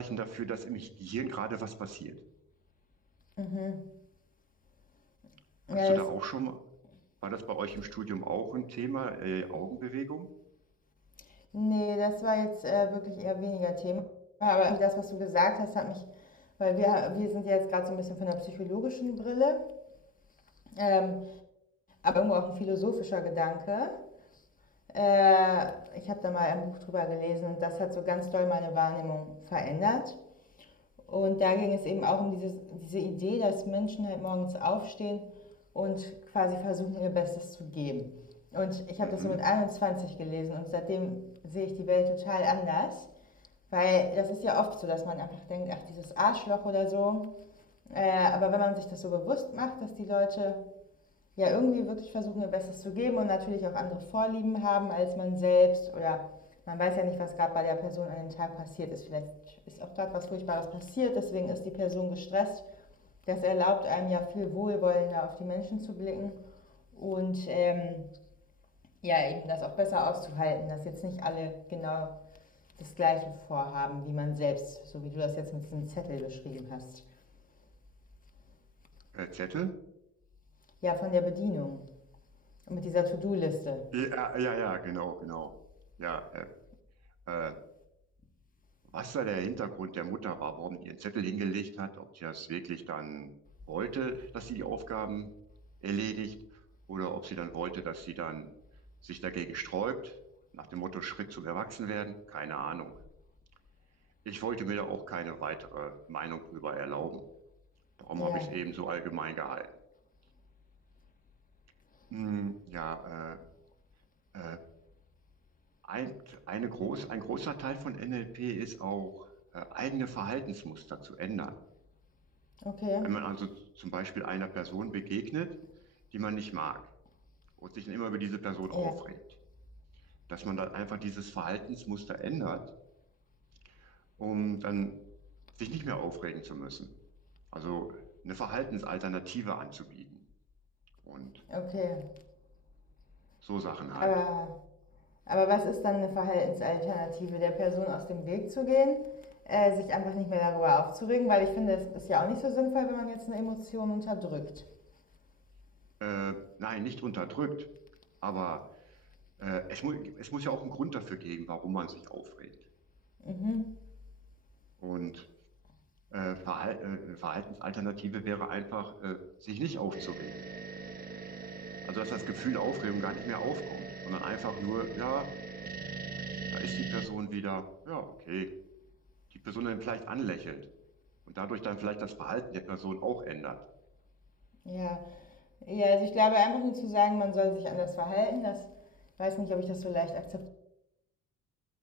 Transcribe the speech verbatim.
dafür, dass im Gehirn gerade was passiert. Mhm. Hast ja, du da auch schon mal, war das bei euch im Studium auch ein Thema, äh, Augenbewegung? Nee, das war jetzt äh, wirklich eher weniger Thema. Aber das, was du gesagt hast, hat mich, weil wir, wir sind ja jetzt gerade so ein bisschen von der psychologischen Brille, ähm, aber irgendwo auch ein philosophischer Gedanke. Äh, ich habe da mal ein Buch drüber gelesen und das hat so ganz doll meine Wahrnehmung verändert. Und da ging es eben auch um dieses, diese Idee, dass Menschen halt morgens aufstehen und quasi versuchen, ihr Bestes zu geben. Und ich habe das so mit einundzwanzig gelesen und seitdem sehe ich die Welt total anders. Weil das ist ja oft so, dass man einfach denkt, ach, dieses Arschloch oder so. Äh, aber wenn man sich das so bewusst macht, dass die Leute ja irgendwie wirklich versuchen, ihr Bestes zu geben und natürlich auch andere Vorlieben haben als man selbst oder man weiß ja nicht, was gerade bei der Person an dem Tag passiert ist. Vielleicht ist auch gerade was Furchtbares passiert, deswegen ist die Person gestresst. Das erlaubt einem ja viel wohlwollender auf die Menschen zu blicken und ähm, ja, eben das auch besser auszuhalten, dass jetzt nicht alle genau das Gleiche vorhaben, wie man selbst, so wie du das jetzt mit diesem Zettel beschrieben hast. Äh, Zettel? Ja, von der Bedienung. Und mit dieser To-Do-Liste. Ja, ja, ja, genau, genau. Ja, äh, äh, was da der Hintergrund der Mutter war, warum die ihren Zettel hingelegt hat, ob sie das wirklich dann wollte, dass sie die Aufgaben erledigt, oder ob sie dann wollte, dass sie dann sich dagegen sträubt, nach dem Motto Schritt zum Erwachsenwerden, keine Ahnung. Ich wollte mir da auch keine weitere Meinung drüber erlauben. Darum ja. habe ich es eben so allgemein gehalten. Hm, ja, äh, äh, ein, eine groß, ein großer Teil von N L P ist auch, äh, eigene Verhaltensmuster zu ändern. Okay. Wenn man also zum Beispiel einer Person begegnet, die man nicht mag und sich dann immer über diese Person ja. aufregt, dass man dann einfach dieses Verhaltensmuster ändert, um dann sich nicht mehr aufregen zu müssen. Also eine Verhaltensalternative anzubieten. Und okay. so Sachen halt. Aber, aber was ist dann eine Verhaltensalternative? Der Person aus dem Weg zu gehen, äh, sich einfach nicht mehr darüber aufzuregen? Weil ich finde, es ist ja auch nicht so sinnvoll, wenn man jetzt eine Emotion unterdrückt. Äh, nein, nicht unterdrückt, aber äh, es, mu es muss ja auch einen Grund dafür geben, warum man sich aufregt. Mhm. Und äh, Verhal äh, Verhaltensalternative wäre einfach, äh, sich nicht aufzuregen. Also dass das Gefühl Aufregung gar nicht mehr aufkommt, sondern einfach nur, ja, da ist die Person wieder, ja, okay, die Person dann vielleicht anlächelt und dadurch dann vielleicht das Verhalten der Person auch ändert. Ja, ja, also ich glaube einfach nur zu sagen, man soll sich anders verhalten, das, ich weiß nicht, ob ich das so leicht akzeptiere.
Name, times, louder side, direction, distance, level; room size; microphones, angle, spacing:
voice 1, 0.0-2.1 5.7-6.6 7.2-10.3 39.0-39.4 79.1-79.7 83.9-85.5 86.0-86.5 87.3-87.5 88.9-93.3 93.7-95.3 95.8-96.3 96.9-98.5 99.0-100.2 100.5-102.9 104.2-107.2 108.0-109.7 112.1-113.4 114.3-114.6 115.9-119.2 119.5-121.6 123.0-123.5 123.8-125.5 126.1-126.8 127.6-129.2 130.3-132.6 133.8-134.9 135.6-136.9 137.5-140.0 141.1-141.3 143.4-144.1 156.0-157.7 158.2-158.6 159.4-162.5 164.8-165.3 166.1-170.3 171.9-175.2 176.5-178.5 179.3-180.6 181.3-183.6, right 7 dB, 60° right, 1.2 m, -36 dB
voice 2, 3.4-3.8 5.7-6.1 11.5-14.0 14.4-16.0 16.6-19.7 20.7-21.4 22.0-24.0 24.9-30.2 31.1-35.3 35.7-38.2 38.5-43.1 43.7-47.4 47.9-50.7 51.4-56.3 56.7-59.3 59.7-62.6 63.3-66.5 66.9-68.1 69.0-72.2 72.8-77.0 80.8-81.8 82.7-83.9 108.2-108.5 122.6-123.1 128.7-128.9 141.5-142.1 144.0-144.5 145.3-149.1 149.5-154.5 163.2-163.8 184.6-185.2 185.7-188.7 189.2-190.5, left 4 dB, 25° left, 1.4 m, -30 dB
sound 1, 169.9-177.1, right 5 dB, 30° right, 1.0 m, -41 dB
15.5 x 8.7 x 2.4 m
cardioid pair, 90°, 30 cm